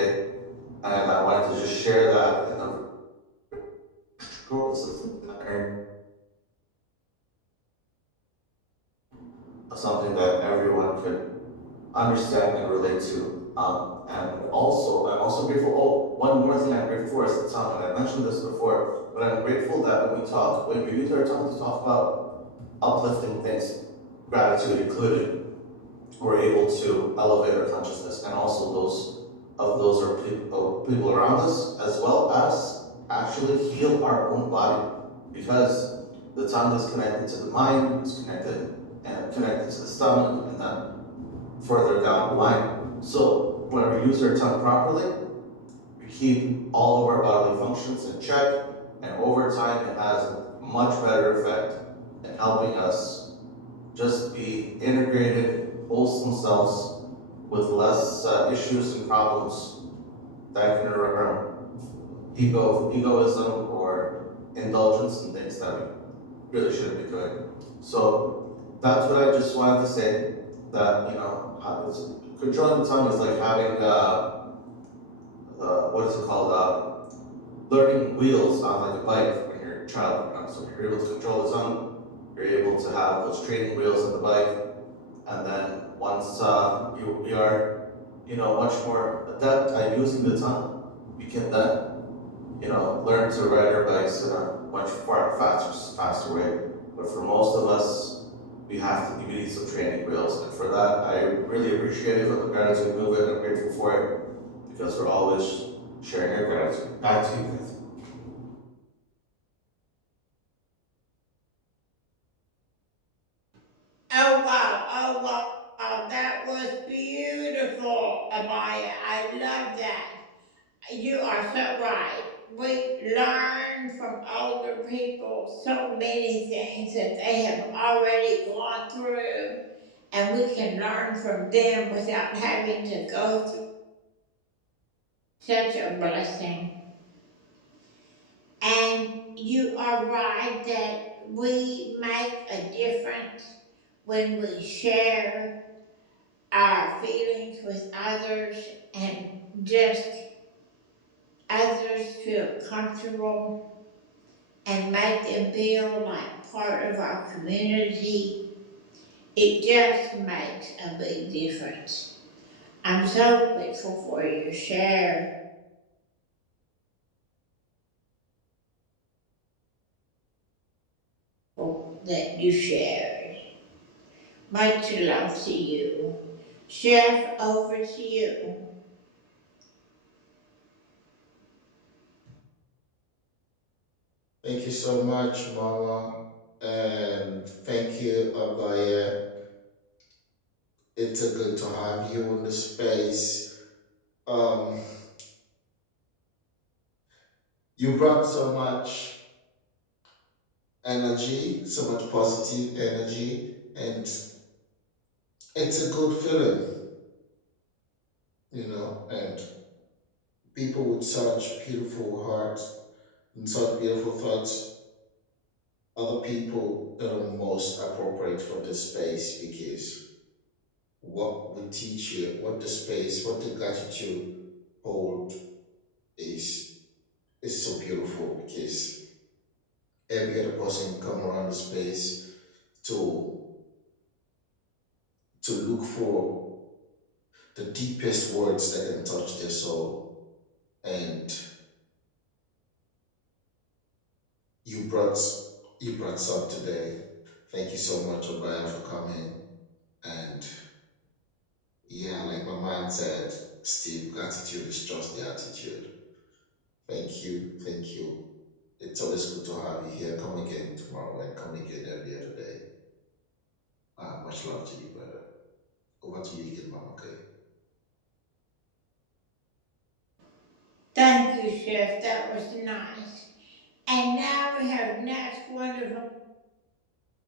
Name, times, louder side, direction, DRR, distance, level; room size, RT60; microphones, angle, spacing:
voice 1, 0.0-2.8 4.2-4.9 5.2-5.6 9.1-18.9 19.1-108.5, right 1 dB, 40° right, -7 dB, 1.2 m, -25 dB
voice 2, 114.1-115.4 115.8-120.1 120.8-122.2 122.5-129.5 130.1-133.6 135.4-136.7 138.6-139.1 139.4-143.5 144.1-145.5 146.5-149.3 149.5-150.2 151.5-153.5 154.7-156.3 156.5-158.3 159.4-162.1 162.8-165.2 171.6-171.8 172.0-173.4 174.5-176.1 176.7-178.5 270.9-273.6 273.9-276.0, right 2 dB, 60° right, -5 dB, 0.9 m, -26 dB
voice 3, 184.4-186.1 186.6-189.1 191.0-193.6 194.3-195.0 197.8-199.1 200.8-203.4 203.7-204.2 205.5-206.7 208.5-209.4 210.5-212.7 213.3-214.6 216.0-216.7 217.0-220.0 221.0-224.2 224.8-225.2 226.2-226.6 227.4-228.9 230.1-232.3 232.8-233.3 235.4-236.3 237.3-239.9 240.8-241.5 244.6-245.3 245.8-247.0 247.5-249.3 250.0-250.6 251.9-255.8 256.9-258.1 258.8-262.6 264.0-265.2 266.0-267.1, left 2 dB, 50° left, -5 dB, 1.2 m, -30 dB
3.2 x 2.2 x 2.8 m, 1.0 s
omnidirectional pair, 1.5 m